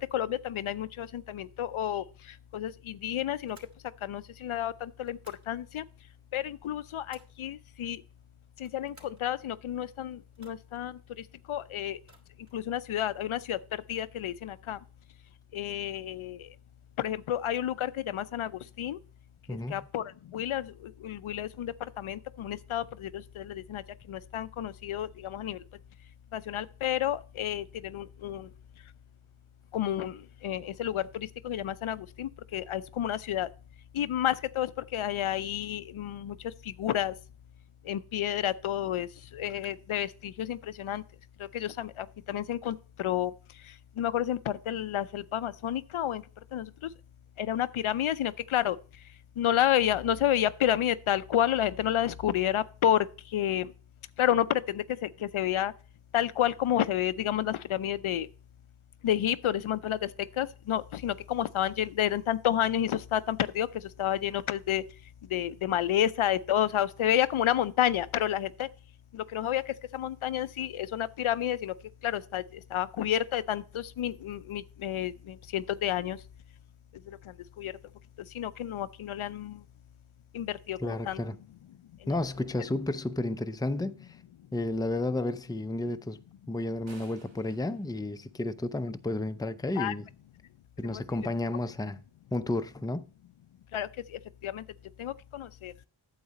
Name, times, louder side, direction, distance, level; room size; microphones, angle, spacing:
voice 1, 0.1-2.0 2.5-3.6 4.0-5.2 5.5-5.8 6.3-8.0 8.6-11.0 11.5-12.0 12.5-13.6 13.9-14.8 15.5-16.5 17.0-18.5 18.8-19.0 19.5-23.8 24.1-25.6 26.3-28.5 29.7-33.5 33.9-36.4 36.6-37.1 37.9-39.1 39.3-41.0 41.5-43.3 44.0-46.2 46.5-46.9 47.4-48.8 49.4-53.1 53.3-53.7 54.2-55.7 56.1-58.3 59.0-60.1 60.4-63.7 64.0-64.8 65.3-68.7 69.1-71.7 72.0-72.4 72.7-76.2 77.1-77.2 77.6-77.7 78.3-79.6 80.3-81.2 82.1-82.2 89.7-89.9 90.8-91.0 93.7-94.6 95.0-95.7, left 11 dB, 75° left, 0.6 m, -30 dB
sound 1, 3.5-3.8 5.0-5.5 6.6-7.4 8.5-9.3 10.3-10.9 12.0-12.6, right 2 dB, 35° right, 3.1 m, -59 dB
voice 2, 19.5-19.8 80.8-81.4 82.1-84.2 84.5-86.2 86.5-90.0 90.8-92.0 92.3-93.1, left 2 dB, 10° left, 0.5 m, -32 dB
sound 2, 86.9-89.0, right 5 dB, 65° right, 1.3 m, -57 dB
8.8 x 7.4 x 4.1 m
wide cardioid pair, 55°, 50 cm